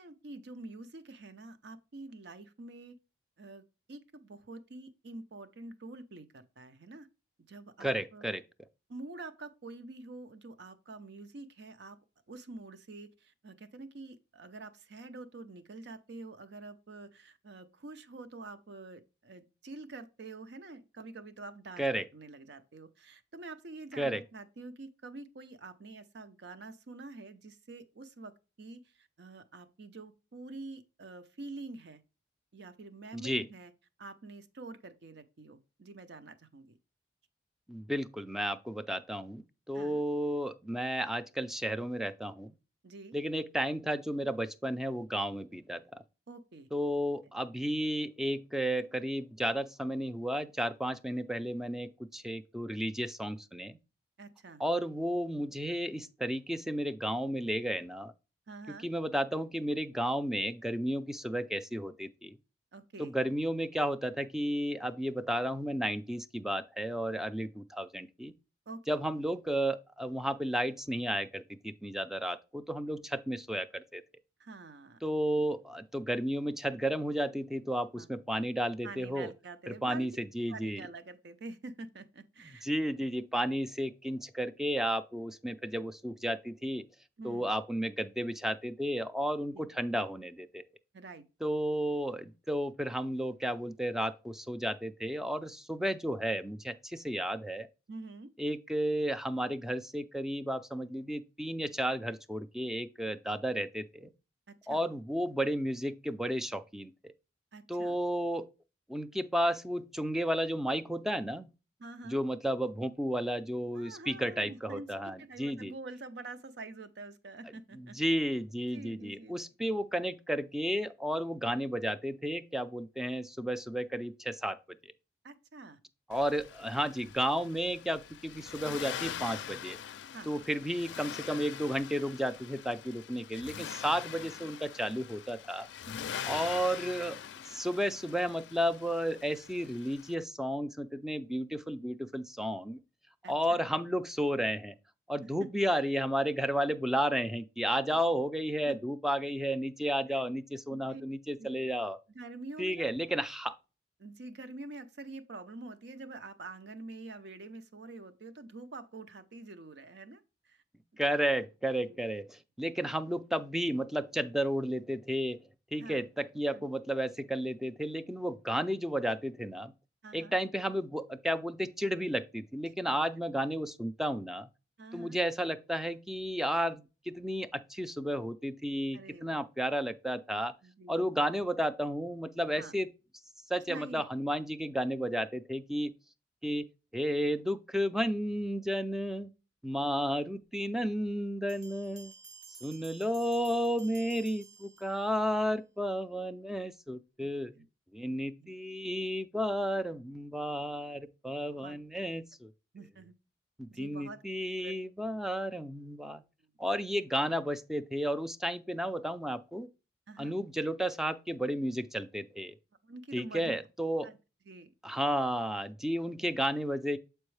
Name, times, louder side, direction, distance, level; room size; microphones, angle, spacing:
voice 1, 0.0-3.0 3.4-3.6 3.9-7.1 7.5-8.3 8.9-12.0 12.3-21.9 22.1-32.0 32.5-33.7 34.0-36.8 39.7-40.0 42.8-43.2 46.3-46.7 54.2-54.6 58.5-58.9 62.7-63.1 68.7-69.0 74.4-75.0 77.9-78.1 78.8-80.1 80.5-82.7 87.2-87.5 89.5-89.7 90.9-91.2 97.9-98.3 104.5-104.9 107.5-108.0 111.8-112.2 113.7-118.0 118.7-119.4 125.2-125.8 130.1-130.3 135.9-136.6 137.0-137.1 143.2-143.6 145.2-145.5 148.6-148.8 150.1-150.2 150.7-151.0 151.4-151.5 152.1-152.9 154.0-160.2 160.5-160.6 161.8-162.0 165.8-166.0 166.5-166.7 170.0-170.4 174.8-175.2 178.9-179.5 180.6-181.0 182.5-182.7 183.7-184.1 197.2-197.3 197.6-197.7 198.4-198.5 201.5-201.8 202.7-203.1 203.7-204.2 204.6-204.7 210.1-210.4 212.8-213.6 214.0-214.1 214.5-214.7, right 3 dB, 65° right, 0.7 m, -47 dB
voice 2, 7.8-8.4 21.8-22.0 24.0-24.2 33.1-33.4 37.7-42.5 43.1-46.0 46.7-53.8 54.6-58.1 58.8-62.4 63.0-68.3 68.9-74.0 75.0-79.3 79.7-80.8 82.4-86.9 87.2-90.6 91.4-97.7 98.4-104.1 104.7-107.1 107.7-108.5 108.9-111.5 112.0-115.7 117.7-124.6 126.1-129.8 130.3-135.7 136.3-137.2 137.5-142.8 143.3-144.7 145.1-152.0 152.6-153.6 161.0-165.4 165.7-169.7 170.1-174.5 174.9-180.5 180.9-182.9 183.5-185.9 186.4-186.7 186.9-189.3 189.6-192.1 192.6-197.5 197.9-202.5 203.6-206.2 206.6-209.7 210.2-212.5 213.1-214.1 214.8-217.0, equal, ahead, 0.4 m, -33 dB
Accelerating revving vroom, 126.1-140.1, left 9 dB, 80° left, 0.4 m, -43 dB
sound 1, 191.5-195.3, right 5 dB, 85° right, 1.2 m, -53 dB
7.7 x 4.4 x 3.2 m
head